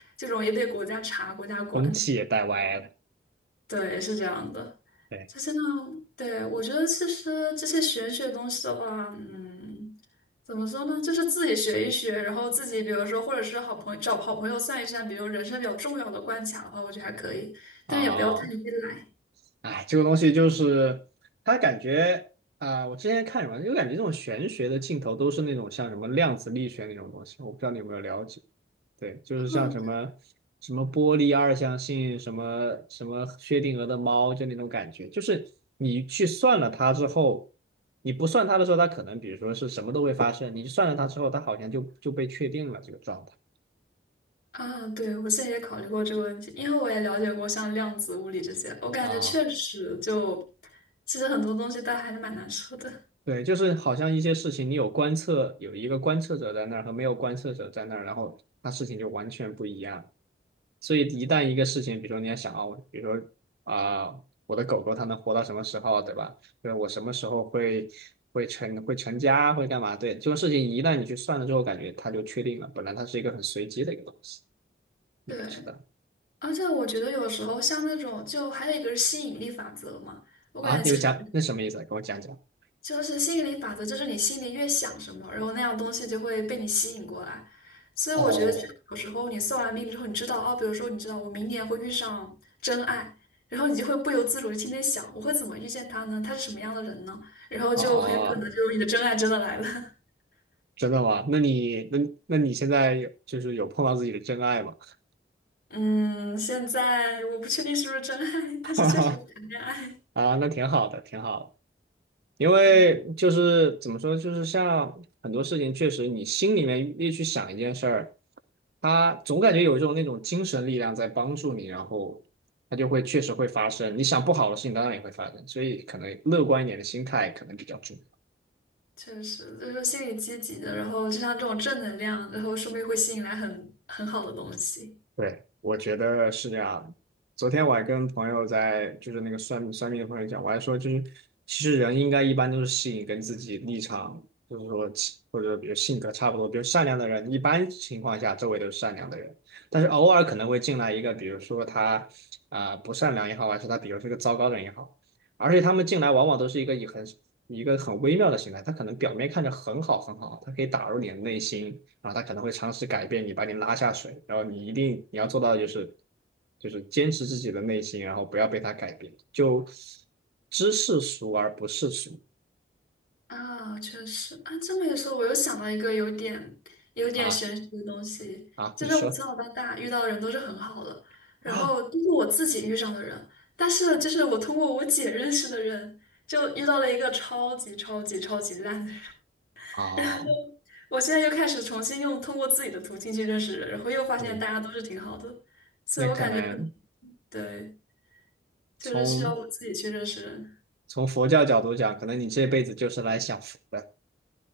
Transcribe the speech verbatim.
这种也得国家查、国家管。风气也带歪了。对，是这样的。对，就是那种，对，我觉得其实这些玄学东西的话，嗯，怎么说呢？就是自己学一学，然后自己比如说，或者是好朋友找好朋友算一算，比如人生比较重要的关卡的话，我觉得还可以，但也不要太啊，依赖。哎，这个东西就是他感觉啊、我之前看什么，就感觉这种玄学的镜头都是那种像什么量子力学那种东西，我不知道你有没有了解。对，就是像什嗯，么什么玻璃二象性，什么什么薛定谔的猫，就那种感觉，就是你去算了它之后，你不算它的时候，它可能比如说是什么都会发生，你算了它之后，它好像就就被确定了这个状态。啊，对，我现在也考虑过这个问题，因为我也了解过像量子物理这些，我感觉啊。确实就，其实很多东西它还是蛮难说的。对，就是好像一些事情，你有观测，有一个观测者在那儿和没有观测者在那儿，然后它事情就完全不一样。所以一旦一个事情，比如说你要想啊，比如说啊、我的狗狗它能活到什么时候，对吧？就是我什么时候会会成会成家，会干嘛？对，这个事情一旦你去算了之后，感觉它就确定了。本来它是一个很随机的一个东西，你不知对，道而且我觉得有时候像那种，就还有一个是吸引力法则嘛，我感啊？觉其实你讲那什么意思？给我讲讲。就是吸引力法则，就是你心里越想什么，然后那样东西就会被你吸引过来。所以我觉得其哦，实有时候你算完命之后，你知道哦，比如说你知道我明年会遇上真爱，然后你就会不由自主的天天想，我会怎么遇见他呢？他是什么样的人呢？然后就很有可能哦，就你的真爱真的来了。真的吗？那你那那你现在有就是有碰到自己的真爱吗？嗯，现在我不确定是不是真爱，但是确实有谈恋爱。啊，那挺好的，挺好的。因为就是怎么说，就是像很多事情，确实你心里面越去想一件事儿，它总感觉有一种那种精神力量在帮助你，然后它就会确实会发生。你想不好的事情，当然也会发生，所以可能乐观一点的心态可能比较重要。确实，就是说心理积极的，然后就像这种正能量，然后说不定会吸引来很很好的东西。对，我觉得是这样的。昨天我还跟朋友在，就是那个算算命的朋友讲，我还说，就是其实人应该一般都是吸引跟自己立场，就是说其或者比如性格差不多，比如善良的人，一般情况下周围都是善良的人，但是偶尔可能会进来一个，比如说他啊、不善良也好，还是他比如是个糟糕的人也好，而且他们进来往往都是一个以很一个很微妙的形态，他可能表面看着很好很好，他可以打入你的内心，然后他可能会尝试改变你，把你拉下水，然后你一定你要做到的就是就是坚持自己的内心，然后不要被他改变，就知世俗而不世俗啊，确实啊，这么一说，我又想到一个有点有点啊玄学的东西，啊！就是我从你说小到大遇到的人都是很好的，然啊后都是我自己遇上的人，但是就是我通过我姐认识的人，就遇到了一个超级超级超级烂的人，然后啊我现在又开始重新用通过自己的途径去认识人，然后又发现大嗯，家都是挺好的，所以那我感觉可能可能对，就是需要从我自己去认识人。从佛教角度讲，可能你这辈子就是来享福的。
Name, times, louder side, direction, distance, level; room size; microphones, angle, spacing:
voice 1, 0.2-2.0 3.7-4.7 5.3-9.9 10.5-19.0 29.4-29.7 44.5-50.4 51.1-53.0 75.3-75.6 76.4-80.2 80.5-81.0 81.5-81.6 82.8-92.3 92.6-93.1 93.5-99.9 105.7-110.0 112.7-112.8 129.0-134.9 173.3-176.5 177.0-178.4 178.8-181.0 181.4-183.2 183.6-186.0 186.3-189.1 189.6-195.4 195.9-196.6 197.0-197.7 198.8-200.5, left 1 dB, 55° left, 5.8 m, -29 dB
voice 2, 1.7-2.9 5.1-5.3 17.9-18.5 19.6-21.0 21.5-22.2 22.6-28.4 29.0-30.1 30.6-35.4 35.8-37.4 38.0-43.3 49.0-49.3 53.3-58.3 58.6-60.0 60.8-63.3 63.7-64.2 64.5-66.3 66.6-68.1 68.3-74.4 75.7-75.8 80.6-82.4 88.1-88.7 97.8-98.3 100.8-104.7 108.6-109.2 110.2-111.5 112.4-118.1 118.8-122.2 122.7-128.0 135.2-135.4 135.6-136.9 137.4-141.1 141.5-144.2 144.5-152.1 152.5-154.9 155.4-157.1 157.5-161.8 162.0-165.9 166.6-170.0 170.5-172.2 177.2-177.4 178.6-179.1 181.5-181.7 189.7-190.3 194.2-194.4 196.0-196.7 198.8-199.3 200.9-203.8, right 3 dB, 60° right, 0.7 m, -26 dB
15.5 x 12.0 x 2.7 m
head